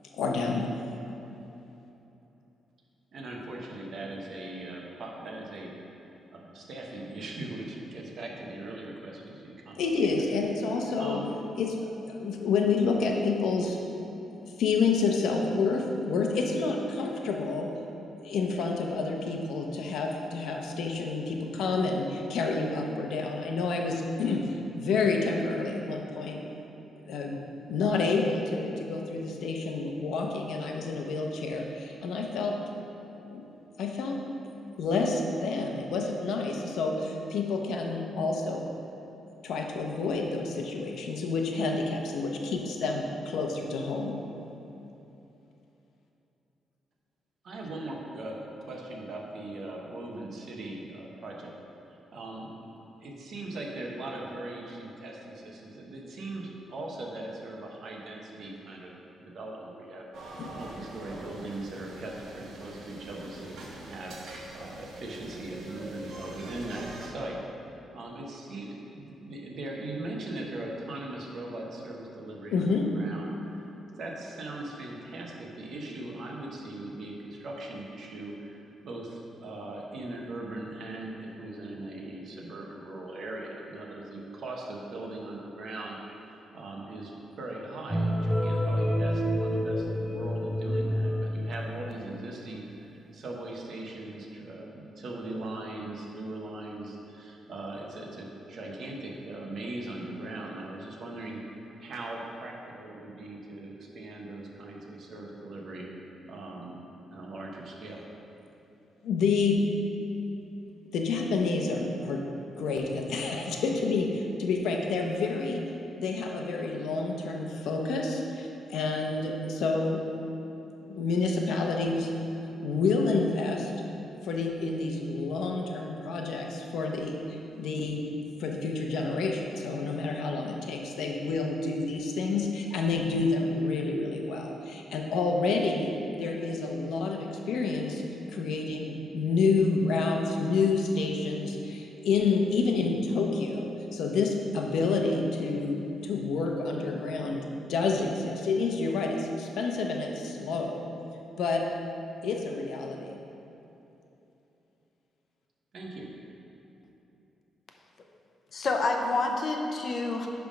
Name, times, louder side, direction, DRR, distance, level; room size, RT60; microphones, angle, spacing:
voice 1, 0.1-0.7 9.8-11.2 11.6-13.8 14.3-17.7 18.2-26.4 27.0-32.6 33.2-33.4 33.8-34.2 34.8-38.6 39.4-44.2 60.4-60.5 72.5-72.9 109.0-109.6 110.9-112.2 112.6-115.6 116.0-120.0 120.8-122.1 122.6-123.7 124.2-128.0 128.4-138.0 138.3-145.8 146.0-150.8 151.4-151.6 152.2-153.2, left 4 dB, 80° left, 2 dB, 0.8 m, -29 dB
voice 2, 3.1-5.7 6.3-9.9 10.9-11.3 47.4-51.5 52.1-52.7 53.0-64.1 64.5-67.4 67.9-73.7 74.0-86.0 86.3-101.4 101.8-105.9 106.3-106.8 107.1-108.0 155.7-156.1, right 2 dB, 55° right, -1 dB, 1.1 m, -40 dB
sound 1, 60.1-67.1, right 2 dB, 85° right, 1.2 m, -44 dB
sound 2, 87.9-92.0, equal, ahead, 0.9 m, -28 dB
voice 3, 158.5-160.3, left 3 dB, 45° left, 3 dB, 0.7 m, -28 dB
10.5 x 3.5 x 5.3 m, 3.0 s
cardioid pair, 145°, 0 cm